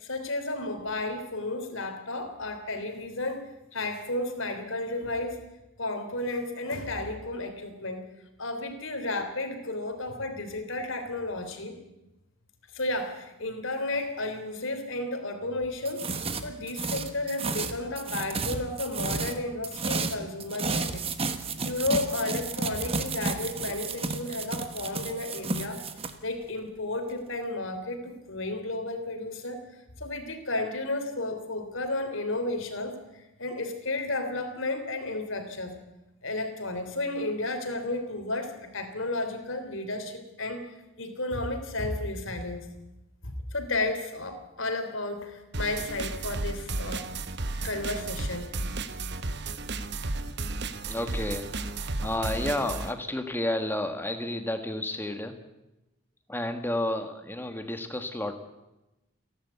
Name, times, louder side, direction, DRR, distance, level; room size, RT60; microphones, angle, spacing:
voice 1, 0.0-5.4 5.8-8.0 8.4-11.8 12.7-16.1 16.4-21.0 21.6-25.8 26.2-29.6 30.0-35.7 36.2-40.7 41.0-42.7 43.2-47.0 47.6-48.5, left 2 dB, 65° left, 6 dB, 3.3 m, -32 dB
sound 1, 15.9-19.4 19.6-26.1, right 4 dB, 25° right, 1.3 m, -32 dB
sound 2, 45.5-52.9, right 2 dB, 50° right, 1.1 m, -33 dB
voice 2, 50.8-55.3 56.3-58.4, left 1 dB, 10° left, 7 dB, 1.6 m, -31 dB
29.0 x 11.5 x 8.3 m, 0.96 s
head